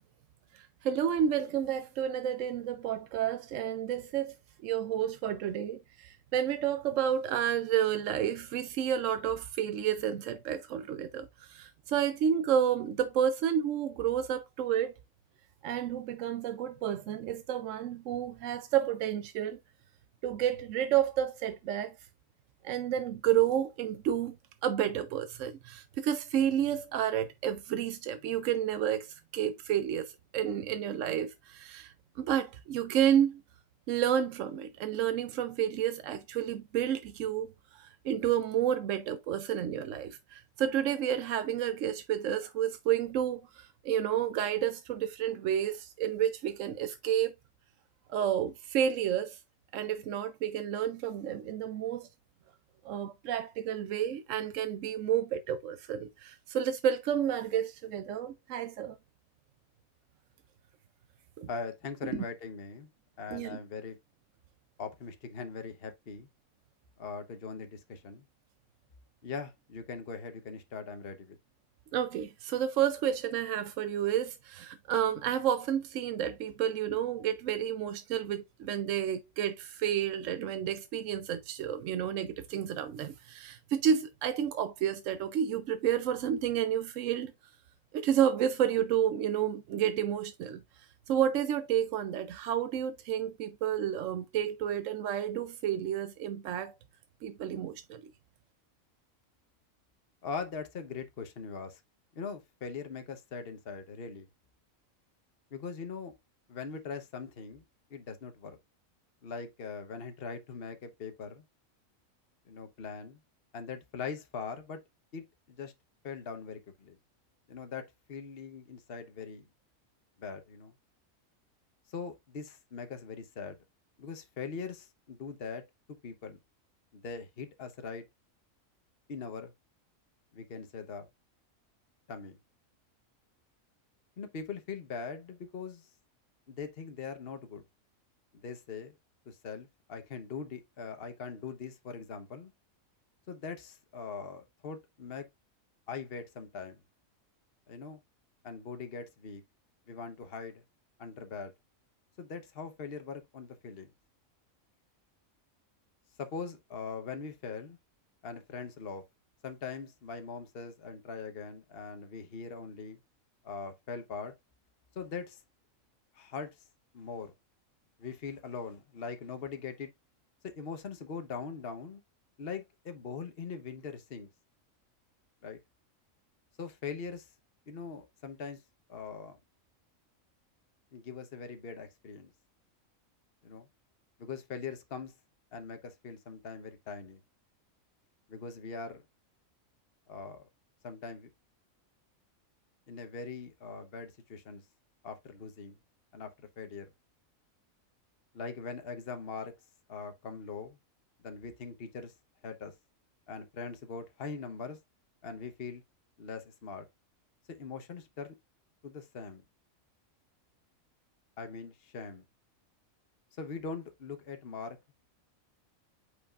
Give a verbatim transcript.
Hello and welcome back to another day, another podcast. And this is your host for today. When we talk about our uh, life, we see a lot of failures and setbacks altogether. So I think um, the person who grows up to it and who becomes a good person is the one who has the potential to get rid of the setbacks and then grow into a better person, because failures are at every step. You can never escape failures in in your life, but you can learn from it, and learning from failures actually build you into a more better person in your life. So today we are having our guest with us who is going to you know guide us to different ways in which we can escape uh, failures, and if not, we can learn from them in the most uh, practical way and can be more better person. So let's welcome our guests together. Hi, sir. Uh, thanks for inviting me, and Yeah. I'm very optimistic and very happy uh, to join the discussion. Yeah, you can go ahead. You can start. I'm ready with. Okay, so the first question I have for you is, um, I have often seen that people, you know, get very emotional with when they get failed and when they experience such, uh, you know, negative things around them, which is, I think, obvious that okay, you prepare for something and you failed. It is obvious for you to, you know, get emotional. So, what is your take on that? How do you think people um, take to it, and why do failures impact people emotionally? Ah, that's a great question you ask. You know, failure makes us sad inside, really, because you know when we try something, it does not work. Like uh, when I tried to make a paper, you know, plan, and that flies far, but it just fell down very quickly. You know that feeling inside very bad. You know So this makes us very sad because failures do that to people. They hit us right in our, we can say, the tummy. You know, people feel bad because they think they are not good. They say to self, "I can do the, uh, I can't do this." For example, so that's uh, thought make I wait some time. You know, and body gets weak. We want to hide under bed. So that's how failure work on the feelings. Suppose uh, when we fail and friends laugh. Sometimes my mom says and try again, and we hear only uh, fail part. So that's hurts more. We feel alone, like nobody get it. So emotions go down, down, like a ball in a winter sinks, right? So failures, you know, sometimes uh, give us a very bad experience, you know, because failures comes and make us feel sometimes very tiny because we are uh, sometimes in a very uh, bad situations after losing and after failure, like when exam marks uh, come low, then we think teachers hate us and friends got high numbers and we feel less smart. So emotions turn to the same, I mean shame. So we don't look at mark,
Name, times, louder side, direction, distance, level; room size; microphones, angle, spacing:
voice 1, 0.5-4.3 4.6-15.0 15.6-19.6 20.2-22.0 22.6-24.4 24.6-33.4 33.9-47.3 48.1-49.4 49.7-52.1 52.8-59.0 61.4-61.5 63.3-63.6 71.9-87.3 87.9-96.7 97.2-98.1, right 9 dB, 70° right, 0.9 m, -30 dB
voice 2, 61.5-62.9 63.2-64.0 64.8-66.3 67.0-68.2 69.2-71.4 100.2-101.8 102.1-104.3 105.5-106.1 106.5-107.6 107.9-108.6 109.2-111.4 112.5-113.2 113.5-114.8 115.1-115.7 116.0-117.0 117.5-119.4 120.2-120.7 121.9-123.6 124.0-125.6 126.0-126.4 126.9-128.0 129.1-129.5 130.3-131.1 132.1-132.4 134.2-135.9 136.5-137.6 138.4-139.0 139.3-142.5 143.3-145.3 145.9-146.8 147.7-148.0 148.4-149.4 149.9-150.5 151.0-151.5 152.2-153.9 156.2-157.8 158.2-159.0 159.4-163.0 163.4-164.3 164.9-165.4 166.1-166.5 166.9-167.3 168.0-169.9 170.4-172.0 172.4-174.3 175.4-175.6 176.6-177.3 177.7-178.6 178.9-179.4 180.9-182.3 183.4-183.7 184.2-185.1 185.5-187.2 188.3-189.0 190.1-190.5 190.8-191.3 192.9-194.6 195.0-195.8 196.1-196.9 198.3-199.5 199.9-200.8 201.2-202.1 202.4-202.7 203.3-204.8 205.2-205.8 206.2-206.9 207.5-208.3 208.8-209.4 211.4-212.2 213.4-214.8, left 5 dB, 45° left, 1.2 m, -41 dB
8.4 x 4.9 x 2.4 m
omnidirectional pair, 1.4 m